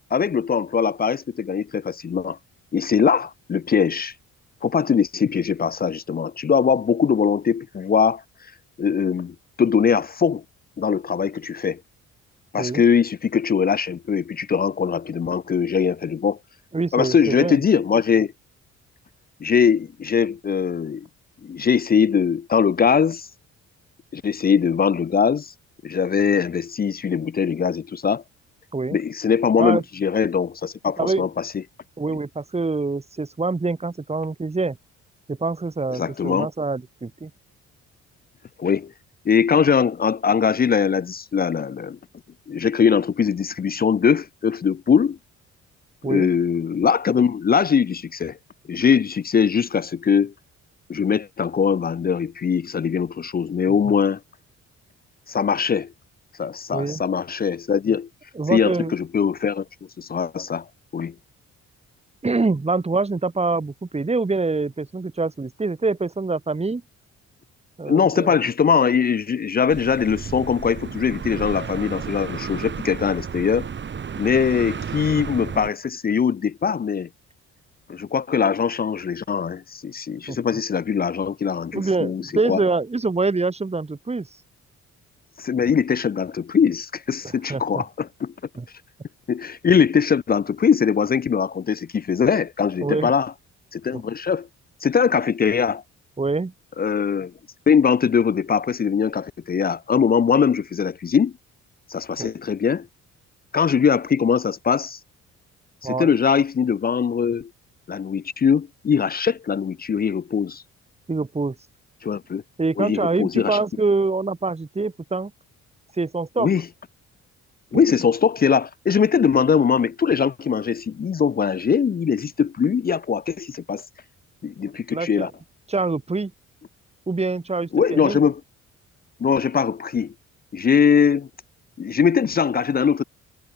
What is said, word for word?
avec l'auto-emploi, la paresse peut te gagner très facilement. Et c'est là le piège. Il ne faut pas te laisser piéger par ça, justement. Tu dois avoir beaucoup de volonté pour pouvoir euh, te donner à fond dans le travail que tu fais. Parce mmh. qu'il suffit que tu relâches un peu et puis tu te rends compte rapidement que j'ai rien fait de bon. Oui, Parce que je vais vrai. te dire, moi, j'ai j'ai euh, essayé de... Dans le gaz, j'ai essayé de vendre le gaz. J'avais investi sur les bouteilles de gaz et tout ça. Oui. Mais ce n'est pas moi-même ouais. qui gérais, donc ça ne s'est pas forcément oui. passé. Oui, oui, parce que c'est souvent bien quand c'est toi-même qui gères. Je pense que ça, c'est souvent ça la difficulté. Oui. Et quand j'ai engagé la, la, la, la, la j'ai créé une entreprise de distribution d'œufs, œufs de poule. Oui. Euh, là, quand même, là, j'ai eu du succès. J'ai eu du succès jusqu'à ce que je mette encore un vendeur et puis que ça devienne autre chose. Mais au moins, ça marchait. Ça, ça, oui. ça marchait. C'est-à-dire, s'il y a un truc que je peux refaire, un jour, ce sera ça. Oui. L'entourage ne t'a pas beaucoup aidé ou bien les personnes que tu as sollicitées, c'était les personnes de la famille? Non, c'était pas justement. J'avais déjà des leçons comme quoi il faut toujours éviter les gens de la famille dans ce genre de choses. J'ai pris quelqu'un à l'extérieur, mais qui me paraissait sérieux au départ, mais je crois que l'argent change les gens. Hein. C'est, c'est, je ne sais pas si c'est la vue de l'argent qui l'a rendu ou bien, fou. C'est quoi. Il se voyait déjà chef d'entreprise. Mais il était chef d'entreprise, qu'est-ce que tu crois? Il était chef d'entreprise, c'est les voisins qui me racontaient ce qu'il faisait quand je n'étais oui. pas là. C'était un vrai chef. C'était un cafétéria. Oui. Euh, c'était une vente d'œuvres au départ, après c'est devenu un cafétéria. À un moment, moi-même, je faisais la cuisine. Ça se passait très bien. Quand je lui ai appris comment ça se passe, c'était ouais. le genre, il finit de vendre la nourriture, il rachète la nourriture, il repose. Il repose. Tu vois un peu. Et quand oui, tu arrives, repose, tu penses qu'on n'a pas acheté, pourtant, c'est son stock. Oui. Oui, c'est son stock qui est là. Et je m'étais demandé un moment, mais tous les gens qui mangeaient ici, ils ont voyagé, ils n'existent plus, il y a quoi? Qu'est-ce qui se passe depuis que là, tu es là? Tu as repris? Ou bien tu as... Oui, non, je me... non, je n'ai pas repris. J'ai... Je m'étais déjà engagé dans un autre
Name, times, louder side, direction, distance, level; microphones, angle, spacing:
voice 1, 0.1-2.4 2.7-4.1 4.6-8.2 8.8-10.4 10.8-11.8 12.5-16.4 16.9-18.3 19.4-21.1 21.4-23.3 24.1-25.5 25.8-28.2 28.9-31.5 32.1-32.2 35.9-36.5 38.6-38.9 39.3-42.0 42.5-45.2 46.1-48.4 48.7-50.3 50.9-54.2 55.3-55.9 56.4-58.1 58.5-59.6 60.0-60.7 60.9-61.1 67.9-73.7 74.2-77.1 77.9-82.6 85.4-88.3 89.3-93.3 93.7-94.5 94.8-95.8 96.8-97.3 97.7-101.3 101.9-102.9 103.5-105.0 105.8-107.5 107.9-110.6 112.0-112.4 112.8-113.6 116.4-116.6 117.7-123.8 124.4-125.3 127.7-128.4 129.2-130.1 130.5-131.3 131.8-133.0, left 6 dB, 30° left, 0.6 m, -21 dB
voice 2, 16.7-17.6 28.7-29.0 29.6-29.8 31.0-31.3 32.0-34.8 35.3-37.3 46.0-46.3 56.7-57.0 58.3-58.9 62.2-66.8 67.8-68.4 80.3-80.4 81.7-84.3 87.5-87.8 88.6-88.7 92.8-93.1 93.9-94.0 96.2-96.5 102.2-102.3 105.8-106.1 111.1-111.6 112.6-115.3 116.0-116.5 117.7-117.9 124.9-125.3 125.7-126.3 127.1-128.2, right 3 dB, 20° right, 2.6 m, -25 dB
sound 1, 69.7-75.7, right 7 dB, 40° right, 1.3 m, -33 dB
cardioid pair, 90°, 30 cm